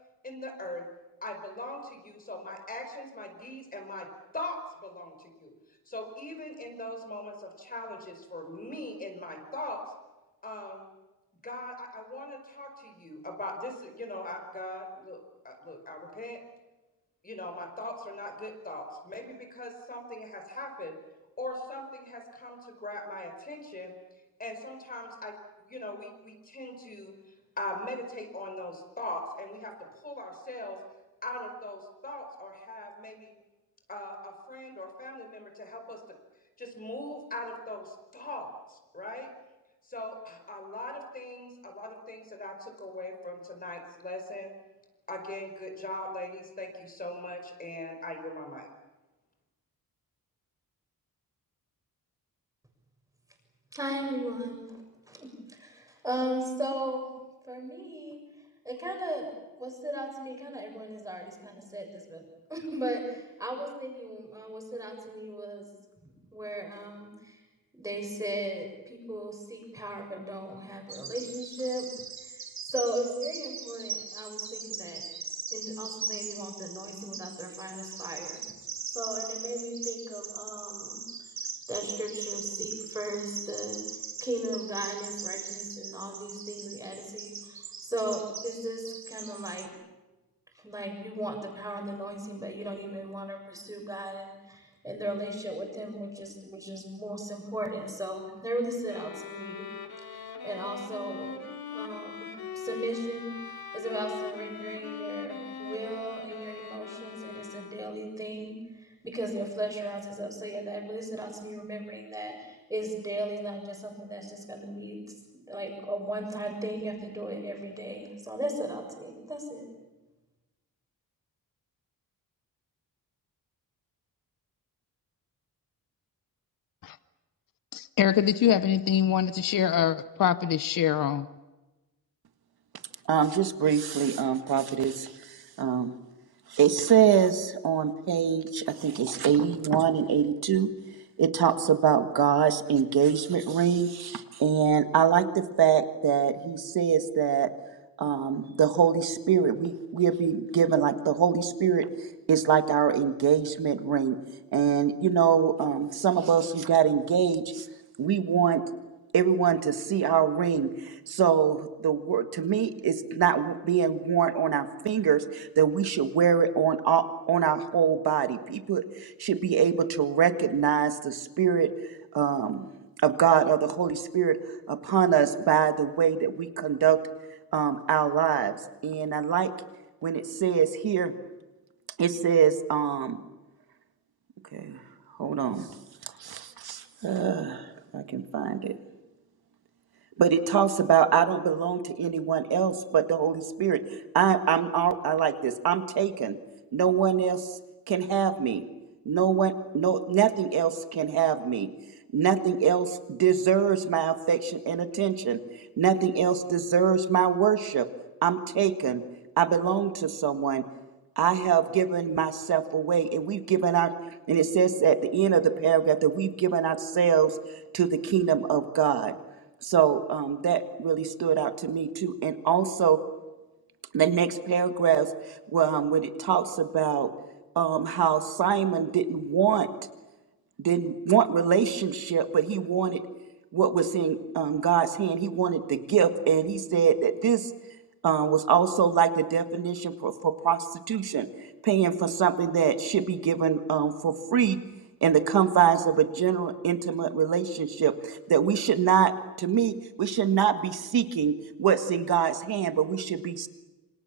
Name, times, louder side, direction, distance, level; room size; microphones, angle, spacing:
voice 1, 0.2-0.8 1.2-4.1 4.3-4.6 4.8-5.5 5.9-9.8 10.4-10.9 11.4-16.4 17.2-20.9 21.4-23.9 24.4-25.3 25.6-27.1 27.6-29.7 30.0-30.8 31.2-33.3 33.9-36.0 36.6-39.3 39.8-44.5 45.1-48.7, left 1 dB, 25° left, 5.1 m, -40 dB
voice 2, 53.7-54.8 55.1-57.1 57.5-58.2 58.6-62.2 62.5-65.7 66.3-67.4 67.7-71.9 72.2-75.0 75.5-78.4 78.8-81.3 81.7-83.8 84.2-89.7 90.6-99.7 100.0-101.4 101.7-115.0 115.3-119.7, right 1 dB, 10° right, 7.1 m, -37 dB
Bird vocalization bird call bird song, 70.9-89.7, right 6 dB, 50° right, 2.5 m, -40 dB
sound 1, 98.9-108.1, left 5 dB, 80° left, 2.5 m, -41 dB
voice 3, 127.7-131.3, left 10 dB, 65° left, 0.8 m, -24 dB
voice 4, 133.1-135.9 136.5-140.7 141.2-147.5 148.0-151.9 152.3-154.2 154.5-157.7 158.0-158.6 159.1-171.7 172.1-172.6 173.0-174.4 174.7-177.0 177.5-178.6 178.8-179.5 180.0-181.1 182.0-183.2 184.5-184.8 185.2-185.7 186.2-187.7 187.9-188.7 190.2-193.8 194.1-196.4 196.7-197.5 197.9-198.6 199.1-201.7 202.1-205.4 205.8-207.9 208.2-209.0 209.4-210.6 211.2-213.9 214.3-217.3 217.7-219.1 219.6-223.0 223.9-225.1 225.5-227.1 227.6-229.7 230.6-233.0 233.5-237.5 238.0-241.3 241.6-244.6 245.0-249.1 249.4-253.5, right 8 dB, 85° right, 1.8 m, -24 dB
27.5 x 26.5 x 7.3 m
wide cardioid pair, 155°, 36 cm